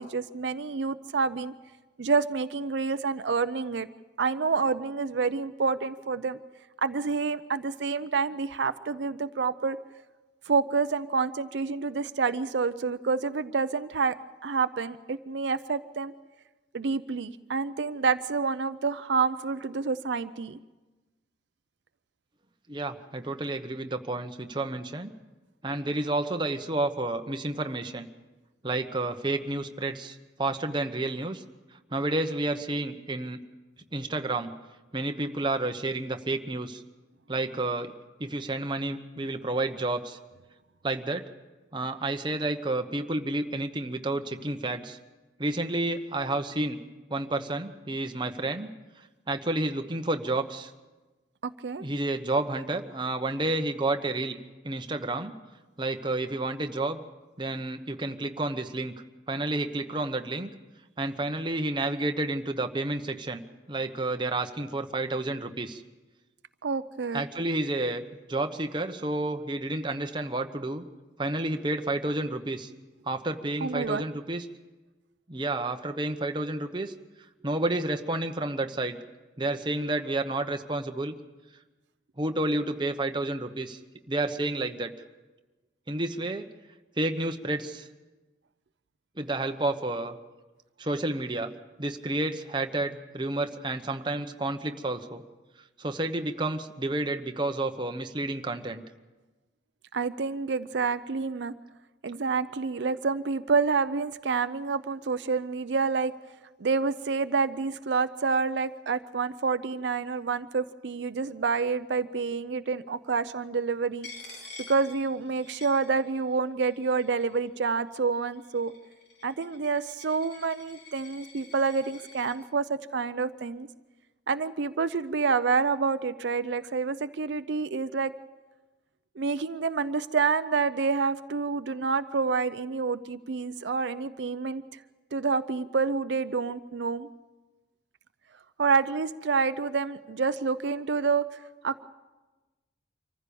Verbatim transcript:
just many youths have been just making reels and earning it. I know earning is very important for them. At the same at the same time, they have to give the proper focus and concentration to the studies also, because if it doesn't ha- happen, it may affect them deeply, and think that's uh, one of the harmful to the society. Yeah, I totally agree with the points which you have mentioned. And there is also the issue of uh, misinformation, like uh, fake news spreads faster than real news. Nowadays, we are seeing in Instagram, many people are uh, sharing the fake news, like uh, if you send money, we will provide jobs, like that. Uh, I say like uh, people believe anything without checking facts. Recently, I have seen one person. He is my friend. Actually, he's looking for jobs. Okay. He's a job hunter. Uh, one day he got a reel in Instagram, like uh, if you want a job, then you can click on this link. Finally, he clicked on that link, and finally he navigated into the payment section. Like uh, they are asking for five thousand rupees. Okay. Actually, he's a job seeker, so he didn't understand what to do. Finally, he paid five thousand rupees. After Oh paying my god. five thousand rupees, yeah, after paying five thousand rupees, nobody is responding from that site. They are saying that we are not responsible. Who told you to pay five thousand rupees? They are saying like that. In this way, fake news spreads with the help of uh, social media. This creates hatred, rumors, and sometimes conflicts also. Society becomes divided because of uh, misleading content. I think exactly, ma. Exactly. Like some people have been scamming up on social media. Like they would say that these clothes are like at one forty-nine or one fifty. You just buy it by paying it in or cash on delivery, because we make sure that you won't get your delivery charge, so and so. I think there are so many things people are getting scammed for such kind of things. I think people should be aware about it, right? Like cybersecurity is like making them understand that they have to do not provide any O T Ps or any payment to the people who they don't know, or at least try to them just look into the ac-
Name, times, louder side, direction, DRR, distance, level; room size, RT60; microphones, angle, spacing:
voice 1, 0.0-1.5 2.0-3.9 4.2-6.4 6.8-9.8 10.5-14.1 14.4-16.1 16.7-20.6 51.4-51.8 66.6-67.2 73.6-74.0 99.9-101.5 102.0-106.1 106.6-114.1 114.7-118.7 119.2-123.7 124.3-128.1 129.2-134.6 135.1-137.1 138.6-141.8, right 5 dB, 80° right, 12 dB, 0.5 m, -28 dB
voice 2, 22.7-25.1 25.6-28.1 28.6-31.4 31.9-33.4 33.9-34.5 34.9-36.8 37.3-37.9 38.2-40.2 40.8-41.3 41.7-45.0 45.4-46.8 47.1-48.7 49.3-50.7 51.8-54.4 54.6-55.3 55.8-57.0 57.4-58.9 59.3-60.5 61.0-63.4 63.7-65.8 67.1-68.0 68.3-70.8 71.2-72.7 73.0-74.5 75.3-76.9 77.4-79.0 79.4-81.2 82.2-83.8 84.1-84.9 85.9-86.4 87.0-87.9 89.2-90.2 90.8-91.5 91.8-95.2 95.8-98.8, right 2 dB, 25° right, 6 dB, 1.0 m, -30 dB
Coin (dropping), 114.0-116.4 116.6-117.4 118.1-122.4, left 3 dB, 65° left, 4.0 m, -48 dB
25.0 x 15.0 x 7.0 m, 1.2 s
head